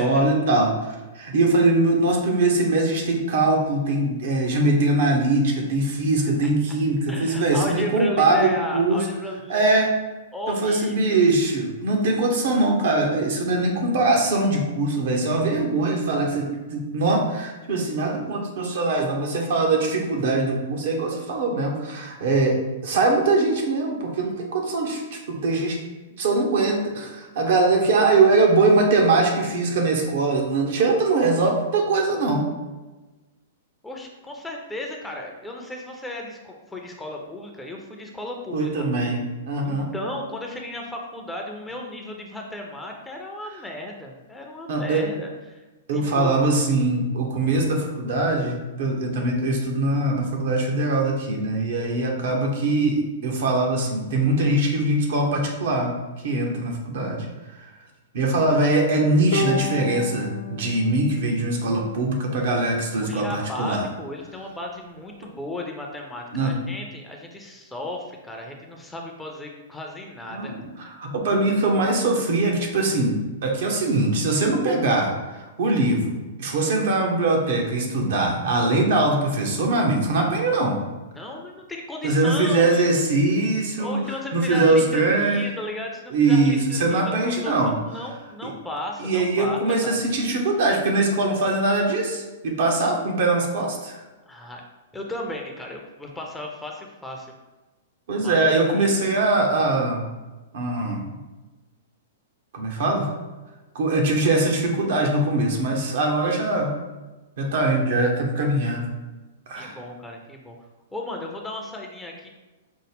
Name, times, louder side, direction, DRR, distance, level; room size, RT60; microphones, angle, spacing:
voice 1, 0.0-9.1 9.5-9.9 10.5-22.6 22.8-25.8 26.2-32.5 38.5-39.2 39.5-39.9 44.7-45.0 45.9-55.9 56.2-57.7 58.1-63.8 66.3-66.5 70.3-70.7 71.0-80.8 82.0-84.0 84.3-85.4 86.1-87.7 88.4-88.5 89.0-94.0 98.1-100.0 100.5-101.0 102.5-103.1 103.7-106.8 107.4-108.8 109.5-109.8, right 2 dB, 65° right, 1 dB, 0.8 m, -22 dB
voice 2, 7.1-9.9 10.3-11.3 33.8-38.9 39.6-45.6 45.9-46.4 63.0-70.6 81.1-82.9 83.8-90.0 94.3-94.6 94.9-97.3 98.2-98.9 109.6-112.3, left 1 dB, 10° left, 0 dB, 0.6 m, -35 dB
Bowed string instrument, 59.3-62.6, left 3 dB, 70° left, 0.8 m, -32 dB
5.2 x 2.0 x 3.5 m, 1.2 s
hypercardioid pair, 110°, 0 cm